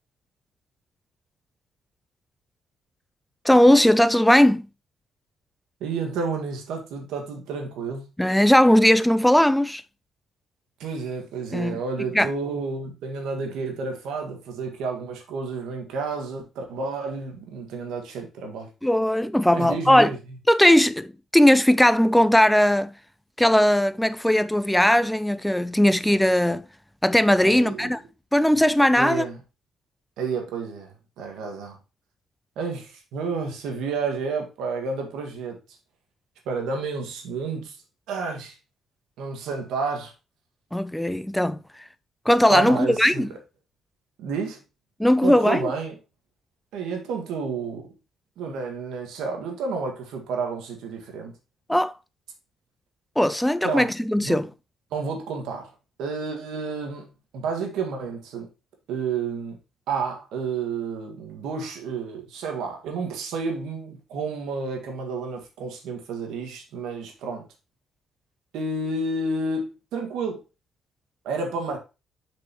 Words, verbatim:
Então, Lúcio, está tudo bem? E então, nisso está tudo, está tudo tranquilo. Eh, já há alguns dias que não falamos. Pois é, pois é. Eh, Olha, fica- tô, tenho andado aqui atarefado, a fazer aqui algumas coisas em casa, trabalho, não tenho andado cheio de trabalho. Pois, não faz Mas mal. diz-me, Olha, diz-me. tu tens, tinhas ficado de me contar eh, aquela, como é que foi a tua viagem, a que tinhas que ir eh, até Madrid, não Aí, era? Depois não me disseste mais aí, nada? aí, pois é, tens razão. Ai, essa viagem é, pá, é grande projeto. Espera, dá-me aí um segundo. Ai, vamos sentar. Ok, então, conta lá, não Opa, correu esse... bem? Diz? Não Não correu bem? correu bem. Aí, então tu, tu nem, nem sabe, então não é que eu fui parar a um sítio diferente. Oh, ouça, então como é que Então, isso vou, aconteceu? não vou-te contar. Eh, basicamente, eh, há eh, dois, eh, sei lá, eu não percebo como é que a Madalena conseguiu-me fazer isto, mas pronto. Eh, tranquilo, era para marcar.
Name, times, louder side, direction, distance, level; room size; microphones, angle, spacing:
voice 1, 3.4-4.7 8.2-9.8 11.5-11.8 12.1-12.3 18.8-20.1 20.5-22.9 23.4-26.6 27.0-28.0 28.3-29.2 40.7-41.6 42.3-43.3 45.0-45.7 51.7-51.9 53.2-54.5, left 1 dB, 5° left, 0.3 m, -18 dB
voice 2, 5.8-8.1 10.8-18.7 19.5-20.2 27.4-28.0 29.0-29.3 30.2-31.8 32.6-35.6 36.4-37.8 38.1-38.5 39.2-40.1 42.5-43.3 44.2-44.6 45.2-45.9 46.7-47.9 48.4-51.3 53.6-53.9 54.2-54.4 54.9-55.7 56.0-58.5 58.9-59.6 59.9-67.5 68.5-70.4 71.2-71.8, right 4 dB, 90° right, 1.7 m, -30 dB
6.7 x 5.3 x 3.0 m
cardioid pair, 90°, 0 cm